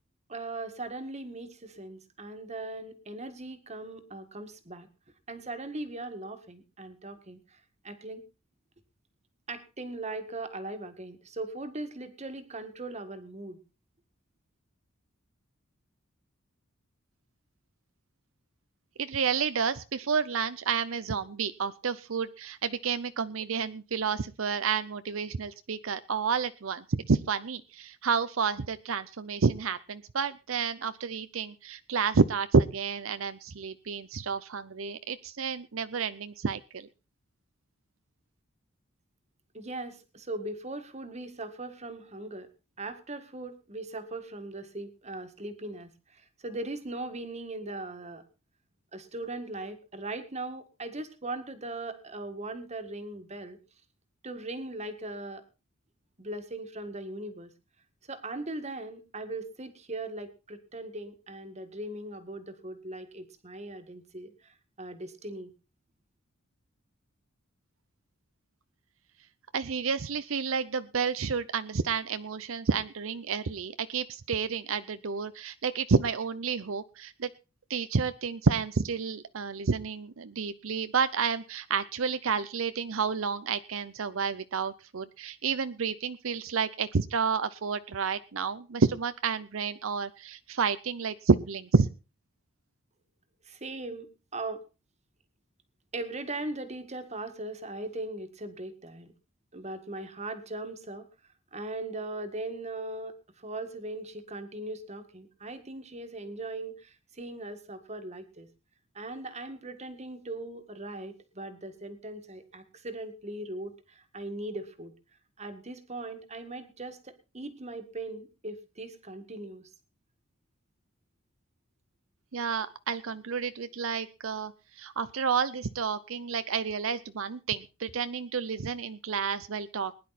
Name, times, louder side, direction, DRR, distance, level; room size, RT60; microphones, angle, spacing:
voice 1, 0.3-4.9 5.3-8.2 9.5-13.6 39.5-42.5 42.8-48.2 48.9-53.6 54.2-55.4 56.2-57.5 58.1-65.5 93.4-94.6 95.9-99.1 99.5-101.1 101.5-108.5 109.0-114.9 115.4-119.7, right 2 dB, 35° right, 8 dB, 1.8 m, -39 dB
voice 2, 19.0-36.9 69.5-77.3 77.7-91.9 122.3-129.9, right 5 dB, 75° right, 12 dB, 0.6 m, -30 dB
20.5 x 10.5 x 4.2 m, 0.32 s
head